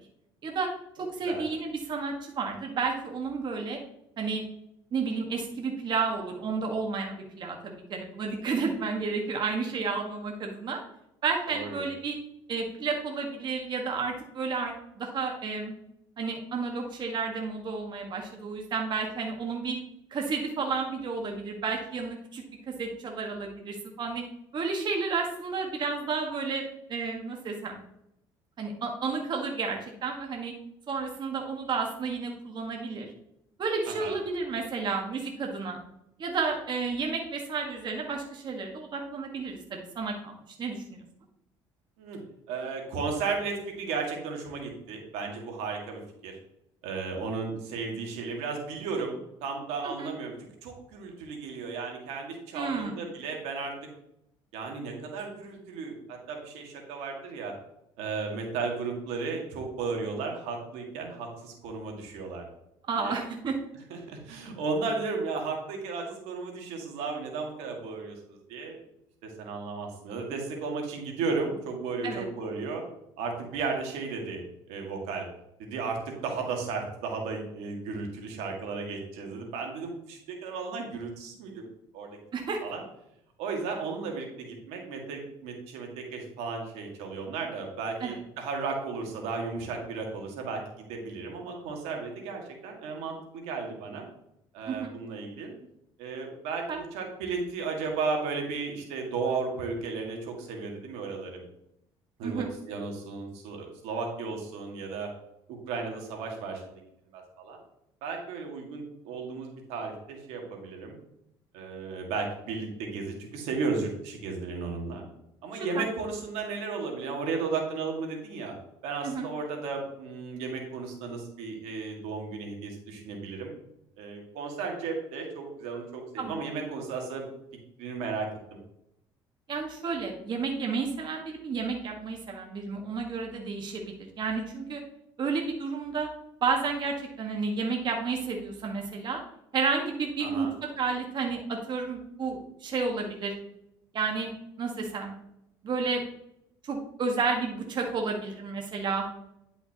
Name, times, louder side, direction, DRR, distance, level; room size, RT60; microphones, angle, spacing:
voice 1, 1.0-3.8 4.2-4.4 4.9-10.8 11.2-12.2 12.5-15.7 16.2-19.8 20.1-24.2 24.5-26.6 26.9-27.8 28.6-30.5 30.9-33.1 33.6-35.8 36.2-40.3 40.6-40.8 49.8-50.1 52.5-53.0 62.9-63.6 72.0-72.3 82.3-82.6 88.0-88.2 94.7-94.9 96.7-96.8 102.2-102.5 115.7-115.8 119.0-119.2 126.2-126.4 129.5-134.8 135.2-136.1 136.4-139.2 139.5-143.3 143.9-144.3 144.6-145.1 145.6-146.0 146.6-149.1, right 4 dB, 45° right, 2 dB, 1.5 m, -31 dB
voice 2, 11.5-11.9 33.9-34.2 42.0-42.2 42.5-46.3 46.8-53.8 54.5-57.6 58.0-62.5 63.0-63.2 63.9-68.8 69.2-72.8 73.2-75.2 75.6-81.6 81.9-82.2 82.6-82.8 83.4-94.1 94.5-95.5 96.0-101.4 102.2-105.1 105.5-106.8 107.1-107.6 108.0-111.0 111.5-115.1 115.4-118.5 118.8-123.5 124.0-127.3 127.8-128.3 140.2-140.5, right 4 dB, 80° right, 2 dB, 1.9 m, -34 dB
10.5 x 5.6 x 2.9 m, 0.81 s
supercardioid pair, 90°, 11 cm